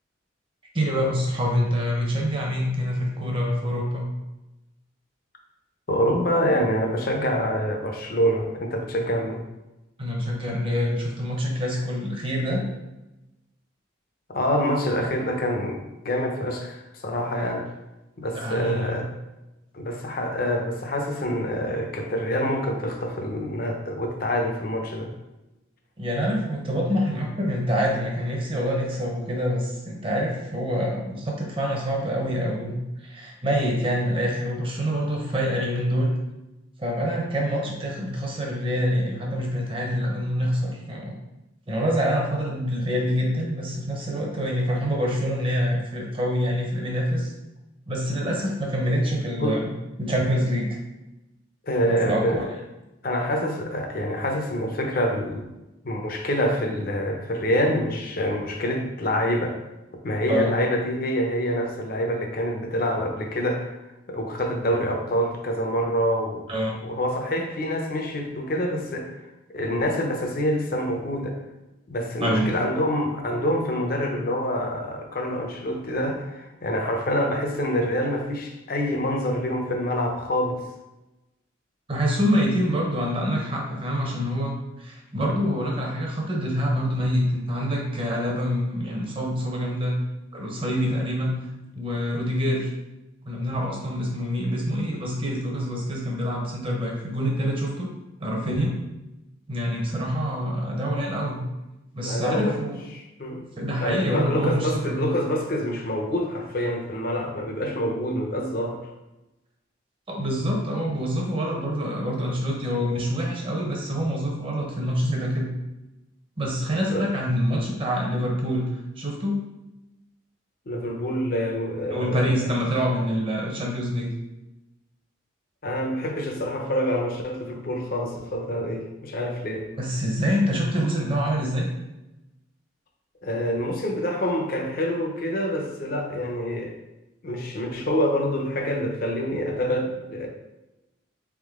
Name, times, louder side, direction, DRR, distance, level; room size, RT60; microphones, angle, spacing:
voice 1, 0.7-4.1 10.0-12.6 18.3-19.0 26.0-36.1 36.8-41.1 41.7-47.3 47.9-49.7 50.0-50.8 51.9-52.4 60.3-60.5 66.5-66.8 72.2-72.5 81.9-90.0 90.3-91.4 91.7-92.7 93.2-97.9 98.2-98.7 99.5-101.4 101.9-102.8 103.6-105.1 110.1-115.5 116.4-118.7 119.0-119.4 121.9-124.1 129.7-131.7, equal, 25° right, -1 dB, 0.8 m, -26 dB
voice 2, 5.9-9.4 14.3-17.7 18.2-19.1 19.7-25.1 49.4-49.6 51.7-52.4 53.0-55.5 55.8-59.6 60.0-63.8 64.1-66.4 66.8-69.2 69.5-71.4 71.9-80.6 102.0-102.6 102.9-103.5 103.8-108.9 116.9-117.0 120.7-122.3 125.6-129.7 133.2-136.7 137.2-140.3, equal, 50° left, 2 dB, 0.7 m, -26 dB
3.7 x 3.5 x 3.6 m, 0.98 s
head